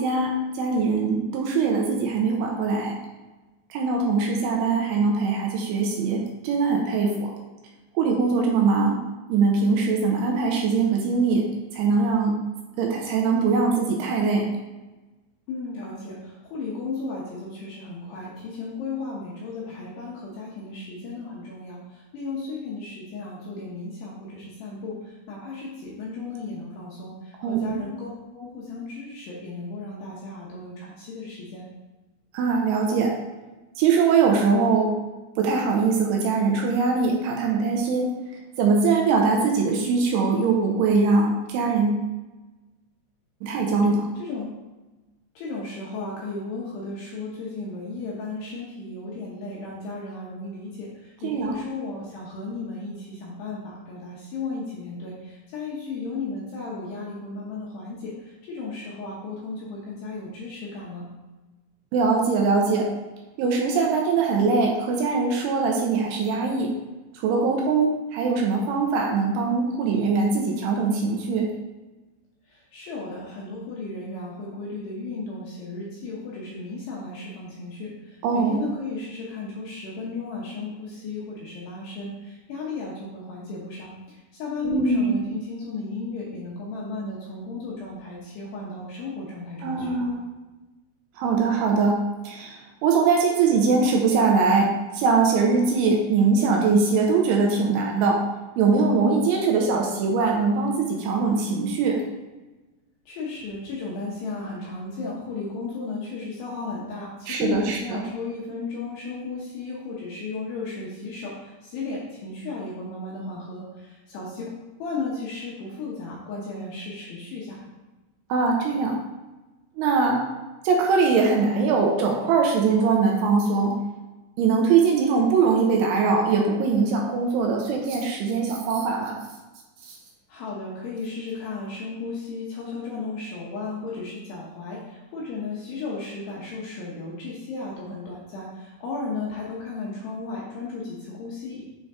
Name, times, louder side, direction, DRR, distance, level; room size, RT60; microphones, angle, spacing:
voice 1, 0.0-3.0 3.7-7.3 8.0-9.0 9.3-11.4 11.7-12.3 12.8-14.5 22.3-22.5 27.4-27.8 32.3-33.1 33.8-34.9 35.4-38.1 38.6-42.0 43.4-44.1 51.2-51.6 61.9-62.9 63.4-66.7 67.1-71.5 78.2-78.6 80.3-80.4 84.6-85.2 89.6-90.3 91.2-92.0 92.2-94.7 94.9-98.2 98.6-102.0 107.3-108.0 118.3-119.0 119.8-120.3 120.6-123.7 124.4-129.2 129.8-130.0, right 4 dB, 80° right, 0 dB, 3.0 m, -22 dB
voice 2, 15.5-28.1 28.3-31.7 44.2-44.5 45.4-61.0 72.5-90.0 103.1-114.5 114.8-117.7 130.3-141.6, left 3 dB, 75° left, -4 dB, 2.6 m, -34 dB
9.0 x 3.9 x 3.6 m, 1.1 s
omnidirectional pair, 5.9 m